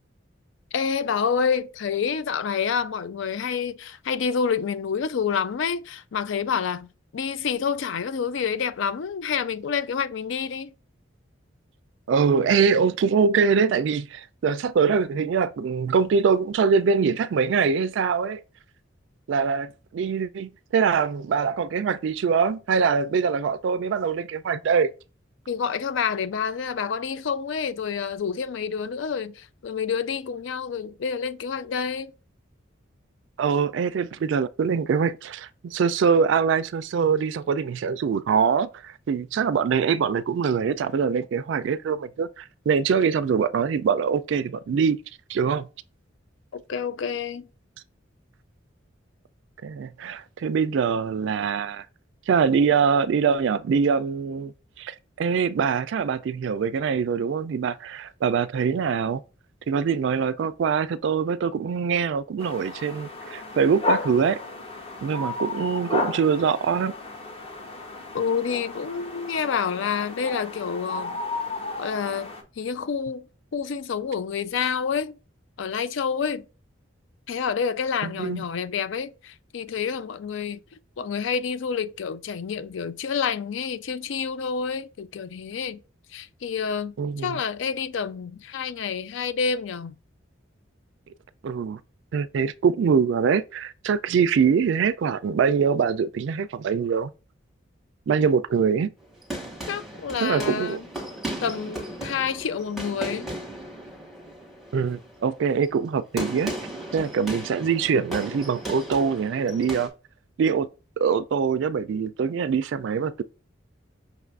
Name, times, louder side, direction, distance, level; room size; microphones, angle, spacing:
voice 1, 0.7-6.9 7.1-10.7 25.5-32.1 46.5-47.5 68.1-71.2 71.8-72.3 72.6-73.3 73.5-75.2 75.6-76.4 77.3-80.6 81.0-85.8 86.1-90.0 99.7-100.9 101.4-103.3, left 6 dB, 70° left, 0.4 m, -28 dB
voice 2, 12.1-18.4 19.3-24.9 33.4-45.0 45.3-45.7 49.6-51.9 52.3-59.2 59.7-64.4 65.0-66.9 78.0-78.4 87.0-87.4 91.4-91.8 92.1-97.1 98.1-98.9 100.2-100.8 104.7-106.6 106.9-109.9 110.4-110.7 111.0-113.2, right 6 dB, 65° right, 0.3 m, -23 dB
Alone In The Wild, 62.4-72.4, left 3 dB, 30° left, 0.7 m, -33 dB
sound 1, 99.0-109.9, right 1 dB, ahead, 1.0 m, -36 dB
5.8 x 2.4 x 3.3 m
head